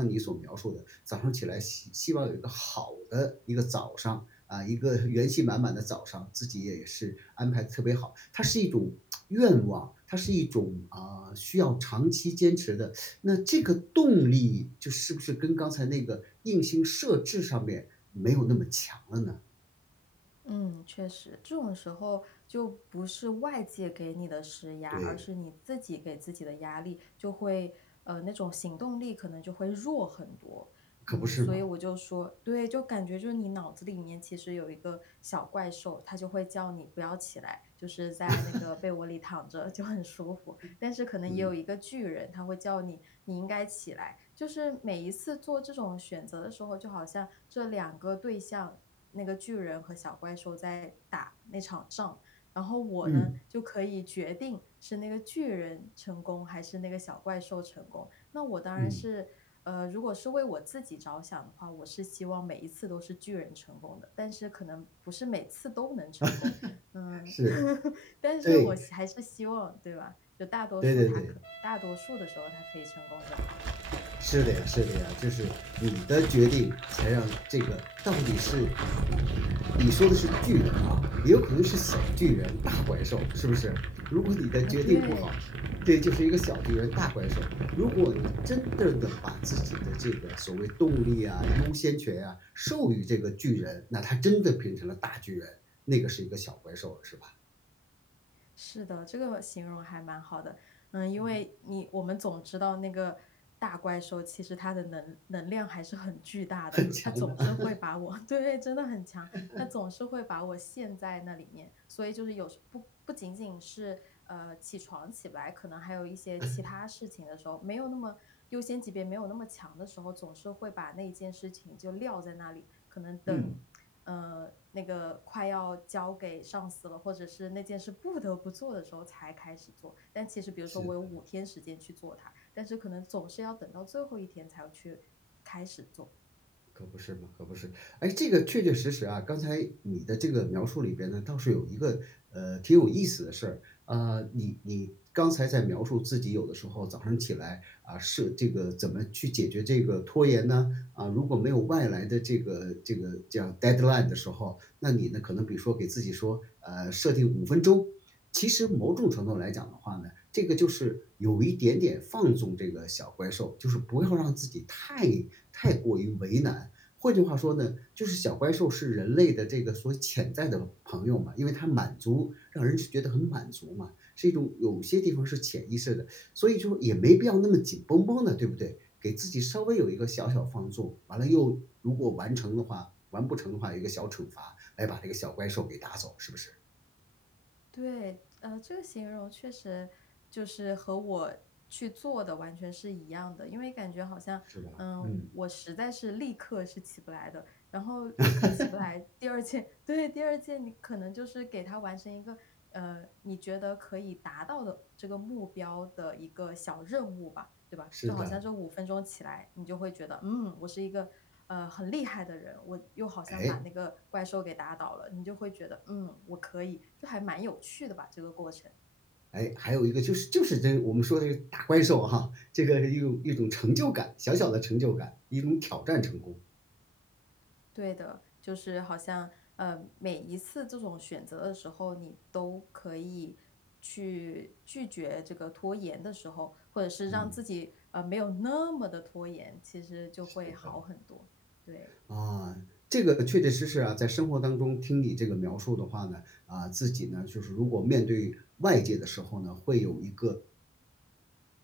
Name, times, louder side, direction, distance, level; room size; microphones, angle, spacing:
voice 1, 0.0-4.2 4.5-8.9 9.3-16.2 16.4-17.8 18.1-19.4 24.9-25.2 31.1-31.6 38.3-38.6 40.6-40.7 41.3-41.5 53.0-53.3 58.8-59.0 66.2-66.8 67.3-67.6 68.4-68.7 70.8-71.3 74.2-78.7 79.7-83.8 84.1-85.1 85.9-87.5 87.8-95.5 95.9-97.3 106.7-107.7 109.3-109.7 116.4-116.6 123.3-123.5 130.8-130.9 136.8-144.9 145.1-154.5 154.8-157.9 158.3-165.3 165.5-166.7 167.0-173.9 174.2-178.7 179.0-182.9 183.1-186.5 194.6-194.7 195.0-195.3 198.2-198.9 207.9-208.4 213.3-213.6 219.3-226.4 237.1-237.3 242.1-242.6 242.9-246.2 246.5-250.3, equal, 15° right, 0.4 m, -29 dB
voice 2, 20.4-27.8 28.1-30.6 31.1-48.8 49.1-52.2 52.6-58.1 58.3-59.3 59.7-66.5 66.9-70.1 70.4-71.2 71.6-73.6 82.2-82.5 84.6-85.4 98.6-103.3 103.6-111.7 112.0-112.8 113.1-114.0 114.3-118.1 118.5-122.6 123.0-123.6 124.1-135.0 135.5-135.9 187.7-189.9 190.3-191.4 191.7-194.4 194.8-197.4 197.7-202.4 202.7-207.5 207.7-211.1 211.5-218.6 227.8-228.2 228.4-229.3 229.6-233.3 233.8-237.7 237.9-241.3 241.7-241.9, left 5 dB, 60° left, 0.4 m, -37 dB
Trumpet, 71.4-79.1, right 3 dB, 35° left, 0.7 m, -47 dB
sound 1, 73.2-91.7, right 3 dB, 80° right, 0.4 m, -32 dB
3.1 x 2.7 x 2.7 m
head